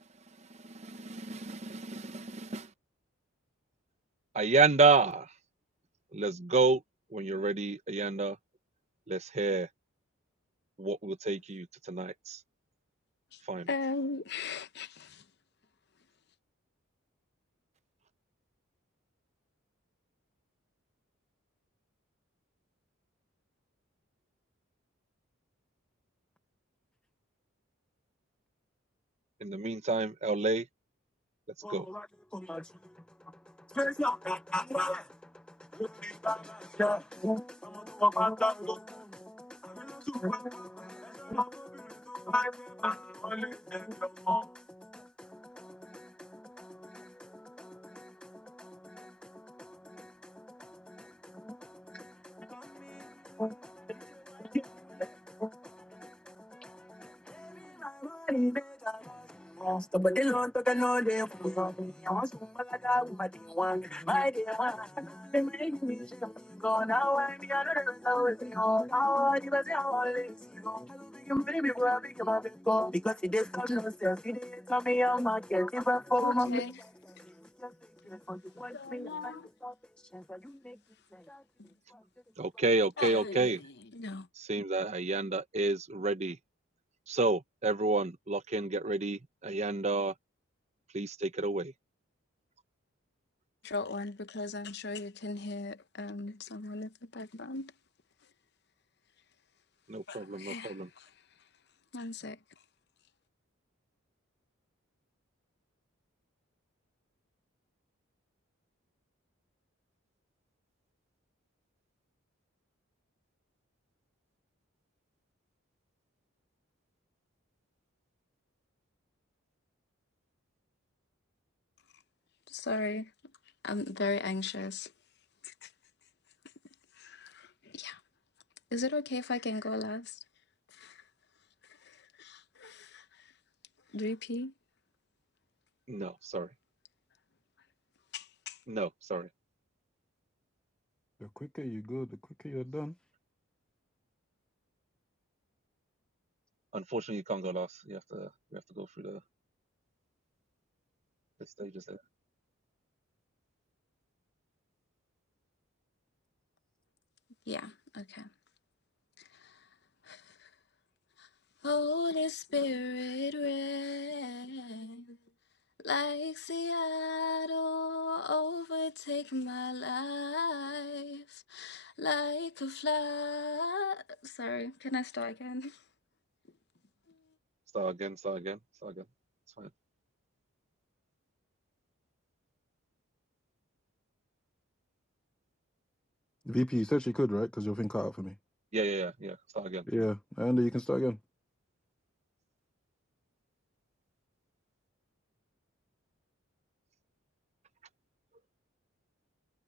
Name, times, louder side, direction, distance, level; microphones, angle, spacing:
voice 1, 0.4-2.7 4.3-5.3 6.1-6.8 7.1-8.4 9.1-9.7 10.8-12.4 13.4-13.7 29.4-30.7 31.7-31.9 82.4-83.6 84.4-86.4 87.1-90.1 90.9-91.7 99.9-100.9 135.9-136.5 138.7-139.3 146.7-149.2 151.6-152.0 177.7-179.0 179.6-179.7 188.7-189.8, right 3 dB, 30° right, 0.8 m, -31 dB
voice 2, 13.7-15.2 76.2-76.7 78.7-79.5 81.6-81.7 83.0-83.5 83.9-84.3 93.6-97.7 100.1-101.1 101.9-102.4 122.5-123.1 123.6-124.9 125.4-125.7 127.0-128.0 128.7-130.2 130.8-131.0 131.9-133.0 133.9-134.5 138.1-138.6 157.5-158.3 159.4-159.5 160.1-160.5 161.2-161.3 161.6-165.2 165.8-175.8, left 3 dB, 50° left, 0.8 m, -35 dB
voice 3, 31.6-76.7 77.1-80.8 81.1-81.4 81.9-82.0 141.2-142.2 142.4-142.9 186.5-188.3 189.9-191.2, left 1 dB, 5° left, 0.5 m, -33 dB
head